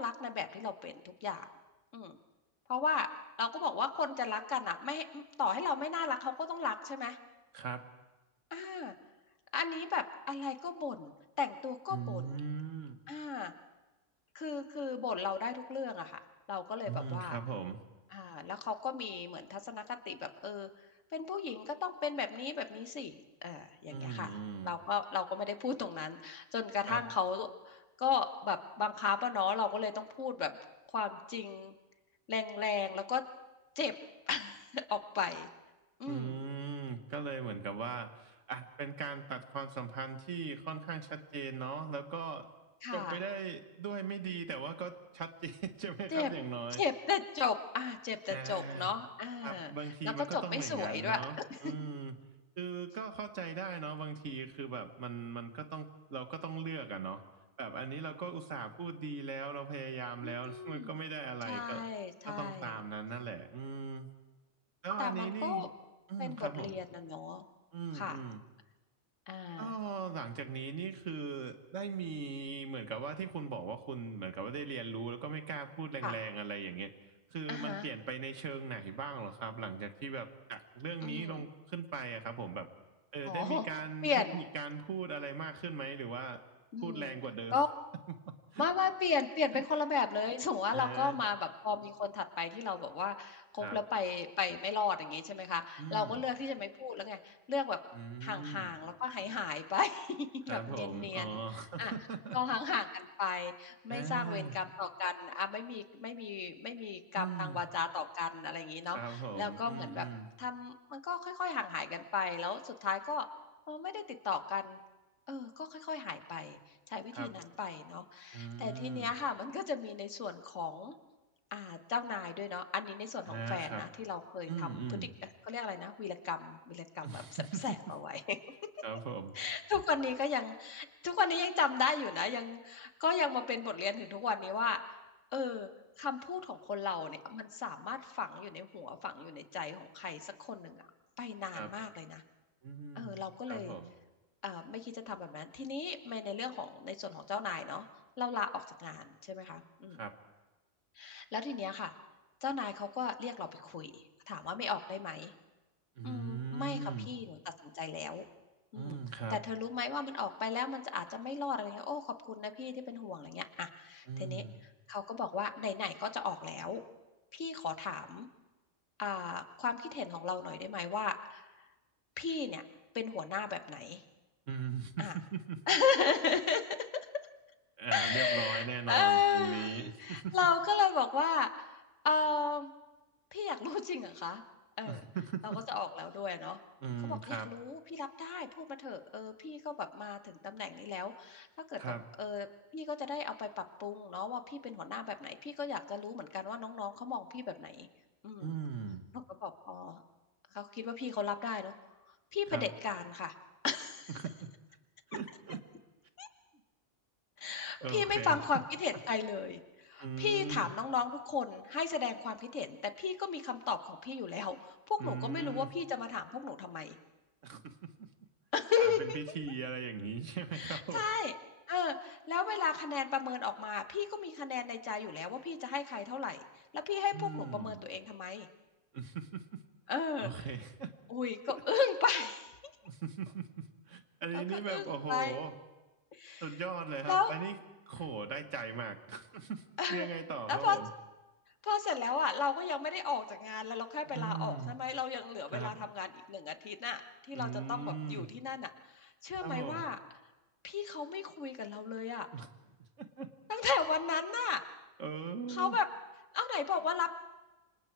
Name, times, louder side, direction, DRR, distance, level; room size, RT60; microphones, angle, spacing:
voice 1, 0.0-1.4 1.9-2.2 2.7-3.1 3.4-7.2 8.5-9.0 9.5-12.3 13.1-13.5 14.3-16.2 16.5-17.4 18.1-20.7 21.1-23.1 23.4-24.4 24.6-30.6 30.9-31.7 32.3-33.2 33.8-33.9 34.3-35.5 36.0-36.4 42.8-43.2 46.1-46.3 46.8-49.7 50.0-51.2 51.5-51.6 60.2-60.9 61.5-62.7 65.0-65.7 66.2-67.4 67.9-68.2 69.3-69.7 76.0-76.1 77.5-77.9 81.0-81.5 83.3-83.7 84.0-84.4 86.7-87.1 87.5-87.7 88.6-97.8 98.2-101.4 101.8-101.9 102.3-110.0 110.4-113.3 113.7-114.8 115.3-116.6 116.9-120.9 121.5-124.8 125.4-128.4 129.3-134.8 135.3-135.7 136.0-140.9 141.2-142.2 142.9-143.7 144.4-147.9 148.2-150.0 151.0-151.9 152.4-155.3 156.0-156.8 157.1-158.2 158.7-159.0 159.3-164.4 164.9-166.8 167.3-168.3 169.0-171.5 172.2-172.6 172.9-174.0 175.0-175.1 175.7-176.9 177.9-182.7 183.3-184.4 184.8-185.0 185.4-186.6 187.0-191.8 192.2-192.5 192.7-197.9 198.2-198.5 199.4-200.0 200.5-201.7 202.3-203.3 203.6-204.1 206.2-206.3 207.4-217.0 218.5-219.2 220.5-221.3 221.7-226.4 226.7-228.5 229.9-230.3 231.1-232.7 234.3-235.4 236.1-236.4 237.1-237.3 239.8-240.1 240.5-240.8 241.6-247.0 247.3-248.7 248.9-250.0 250.6-252.3 253.5-254.6 255.5-255.9 256.3-257.1, left 6 dB, 80° left, 9 dB, 1.6 m, -35 dB
voice 2, 7.5-7.9 11.9-13.0 16.9-17.8 23.9-24.7 26.9-27.0 36.1-42.5 42.9-46.8 48.3-48.9 49.4-51.4 51.6-52.1 52.6-57.2 57.6-61.8 62.3-64.1 64.8-65.7 66.1-66.8 67.7-68.4 69.6-76.9 77.3-82.7 83.1-86.4 86.8-87.6 88.5-88.6 89.5-89.6 90.7-91.2 93.6-93.8 95.8-96.2 97.9-98.7 100.5-102.4 103.9-104.6 107.1-107.6 108.9-110.3 117.1-117.3 118.3-119.1 123.2-123.9 124.5-125.1 127.0-127.8 128.8-129.4 141.5-141.7 142.6-143.2 143.5-143.9 149.9-150.2 156.0-157.1 158.7-159.4 164.1-164.6 174.5-175.6 177.8-180.4 184.9-185.6 186.8-187.5 191.8-192.0 198.4-199.1 202.5-202.7 204.1-204.4 205.1-205.6 207.8-208.4 210.0-210.7 215.0-215.7 217.4-217.8 218.8-221.0 227.1-227.8 228.9-229.6 230.2-230.9 231.5-231.6 232.8-235.5 236.4-237.6 237.9-239.6 239.9-240.9 244.1-244.7 245.5-245.9 247.3-248.3 249.4-249.9 252.3-252.5 253.0-253.3 255.0-255.8, right 6 dB, 80° right, 8 dB, 1.7 m, -40 dB
27.0 x 26.0 x 4.6 m, 1.1 s
omnidirectional pair, 1.3 m